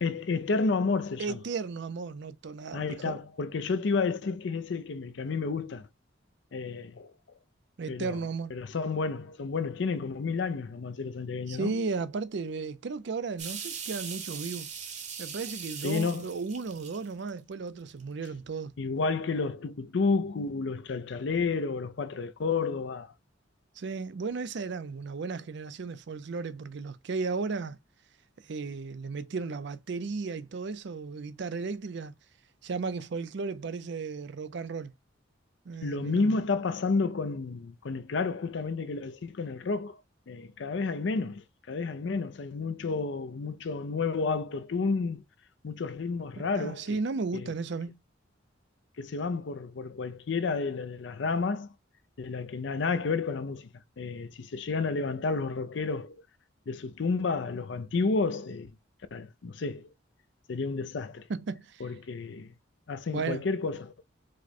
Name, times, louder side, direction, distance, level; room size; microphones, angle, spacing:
voice 1, 0.0-1.4 2.7-5.9 6.5-7.1 7.9-8.2 8.5-11.8 15.8-16.3 18.8-23.1 35.8-40.0 40.3-45.2 45.6-46.9 47.3-47.5 49.0-51.7 52.2-53.7 54.0-56.2 56.7-58.7 59.1-59.9 60.5-61.3 61.8-62.5 62.9-63.9, left 4 dB, 65° left, 0.5 m, -31 dB
voice 2, 1.2-3.2 7.8-8.5 11.5-14.7 15.2-18.7 23.8-27.8 28.4-32.1 32.6-34.9 35.7-36.4 46.5-47.9 61.3-61.9 63.1-63.4, right 4 dB, 60° right, 0.5 m, -34 dB
sound 1, 13.4-17.5 18.0-18.3, right 7 dB, 40° right, 0.8 m, -40 dB
4.8 x 2.2 x 4.2 m
head